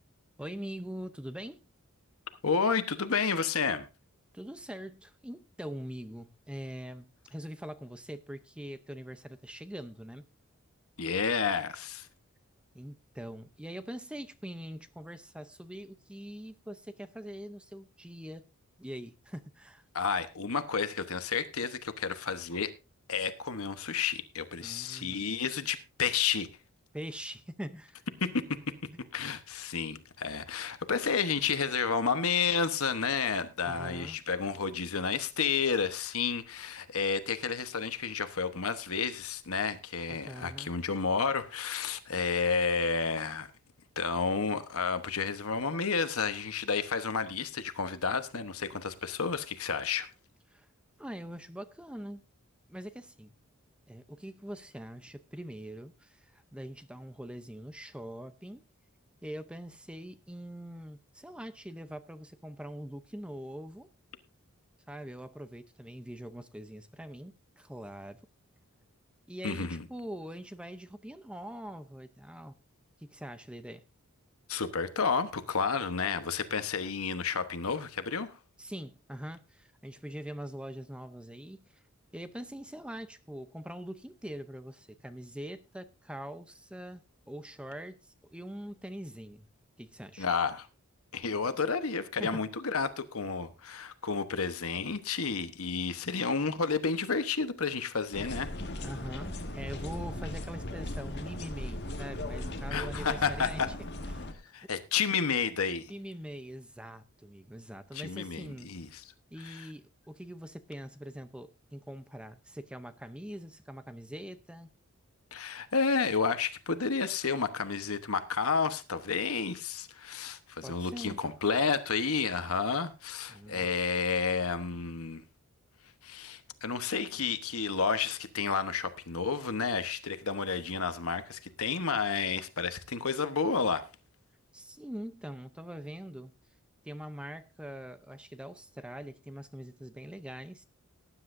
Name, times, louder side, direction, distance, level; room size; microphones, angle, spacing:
voice 1, 0.4-1.6 4.3-10.2 12.7-18.4 18.8-19.8 24.6-25.3 26.9-28.0 33.6-34.2 40.2-40.7 50.5-50.7 51.0-52.2 52.7-53.3 53.9-58.6 59.2-63.9 64.9-68.2 69.3-72.5 73.0-73.8 78.6-81.8 82.1-87.0 87.3-89.5 89.8-90.3 92.2-92.4 98.8-103.6 104.1-104.3 105.9-108.7 109.3-114.7 120.6-121.2 123.3-123.7 134.5-136.3 136.8-140.6, equal, 5° right, 0.6 m, -43 dB
voice 2, 2.4-3.9 11.0-12.1 19.9-22.7 23.1-26.5 28.2-28.6 29.1-43.5 44.0-50.1 69.4-69.8 74.5-78.3 90.2-90.7 91.1-98.5 102.7-103.7 104.5-105.9 107.9-109.0 109.4-109.7 115.3-125.2 126.0-133.9, left 5 dB, 75° left, 1.1 m, -31 dB
sound 1, 98.1-104.3, left 1 dB, 50° left, 1.8 m, -38 dB
18.5 x 10.0 x 2.6 m
head